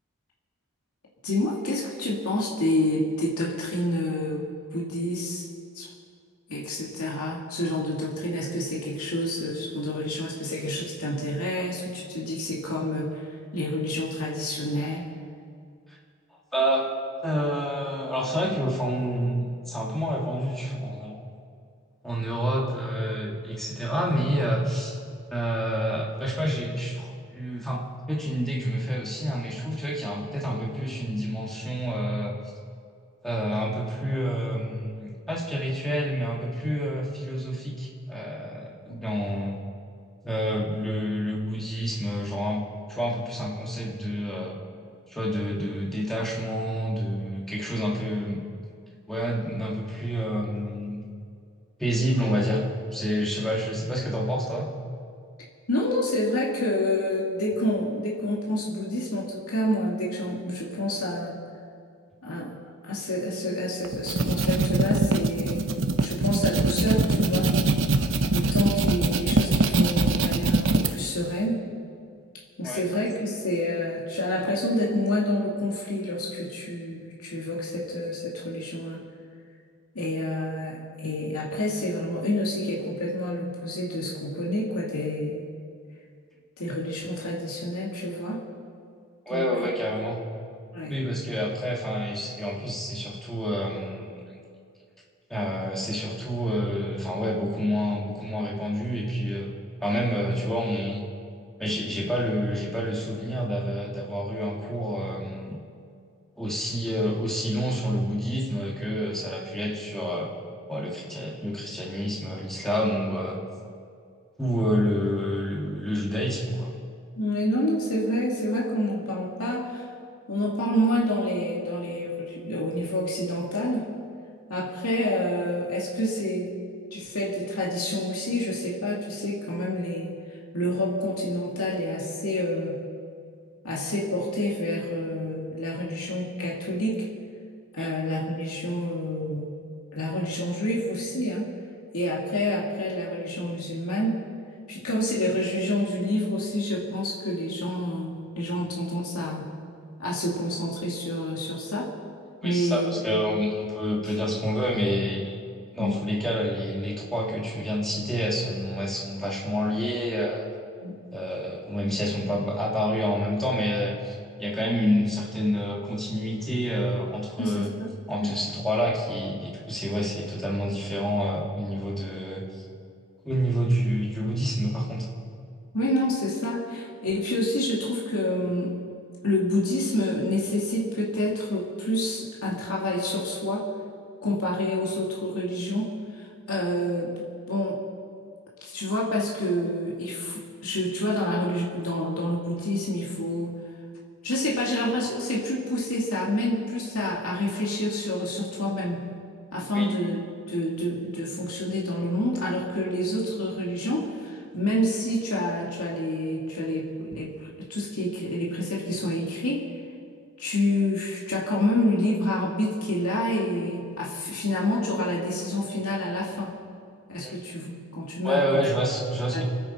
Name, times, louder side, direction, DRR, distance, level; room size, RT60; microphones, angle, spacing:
voice 1, 1.2-4.5 4.7-5.5 5.7-5.9 6.5-13.2 13.5-15.1 38.9-39.0 55.7-61.4 62.2-62.5 62.8-65.7 66.0-67.5 68.3-71.6 72.6-79.0 79.9-85.5 86.6-88.4 89.3-89.5 90.7-90.9 117.2-119.9 120.3-123.9 124.5-126.5 126.9-130.1 130.5-132.8 133.6-137.1 137.7-139.5 139.9-141.5 141.9-144.2 144.7-149.5 150.0-151.9 152.4-152.9 155.8-156.0 160.8-161.0 167.4-167.6 168.2-168.3 175.7-178.8 179.2-183.7 184.2-187.1 187.5-187.8 188.6-193.6 194.2-199.1 199.5-209.7 210.4-216.5 217.1-218.7 219.3-219.4, left 1 dB, 85° left, -3 dB, 2.4 m, -28 dB
voice 2, 16.5-16.9 17.2-21.3 22.0-25.0 25.3-32.4 33.2-39.6 40.2-42.6 42.9-44.6 45.1-48.4 49.1-51.0 51.8-52.6 52.9-54.7 72.6-72.8 89.3-90.2 90.9-94.1 95.3-99.5 99.8-101.0 101.6-105.6 106.4-110.3 110.7-113.4 114.4-116.7 137.8-137.9 152.4-155.3 155.7-160.5 161.1-167.7 168.1-172.6 173.2-175.1 199.7-199.9 217.2-217.3 218.2-219.4, equal, ahead, -4 dB, 2.3 m, -28 dB
sound 1, 63.8-70.9, right 2 dB, 55° right, 0.7 m, -23 dB
26.5 x 9.9 x 4.4 m, 2.2 s
head